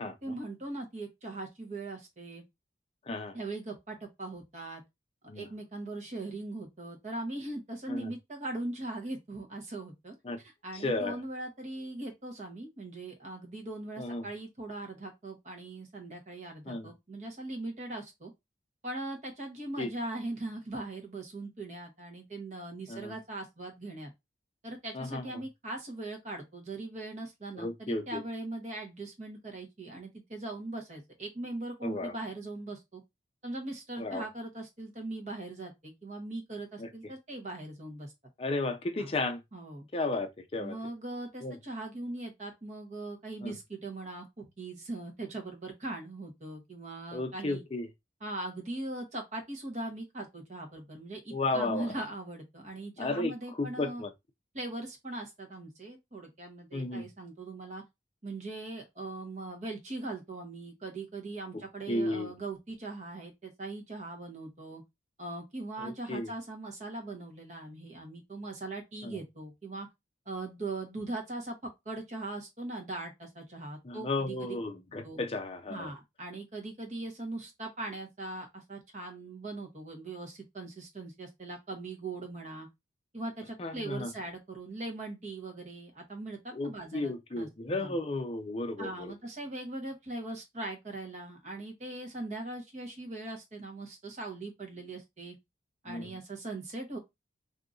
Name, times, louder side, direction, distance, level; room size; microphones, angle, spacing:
voice 1, 0.2-2.4 3.3-4.8 5.3-18.3 18.8-24.1 24.6-33.0 33.4-38.1 39.0-39.1 39.5-39.8 40.6-47.6 48.2-54.0 54.5-57.8 58.2-64.8 65.2-69.9 70.3-74.5 75.0-75.2 75.7-82.7 83.1-88.0 88.8-95.3 95.8-97.0, right 2 dB, 40° right, 1.0 m, -40 dB
voice 2, 3.1-3.4 5.3-5.5 7.9-8.1 10.2-10.4 10.7-11.2 14.0-14.3 16.7-16.9 19.8-19.9 22.9-23.1 24.9-25.4 27.6-28.2 31.8-32.1 34.0-34.2 36.8-36.9 38.4-39.4 39.9-40.8 41.4-41.6 43.4-43.5 47.1-47.9 51.3-51.9 53.0-53.3 53.6-54.1 56.7-57.1 61.9-62.3 65.8-66.3 69.0-69.2 73.8-75.9 83.6-84.1 86.5-89.1 95.9-96.1, left 2 dB, 30° left, 0.5 m, -34 dB
2.8 x 2.5 x 3.7 m
head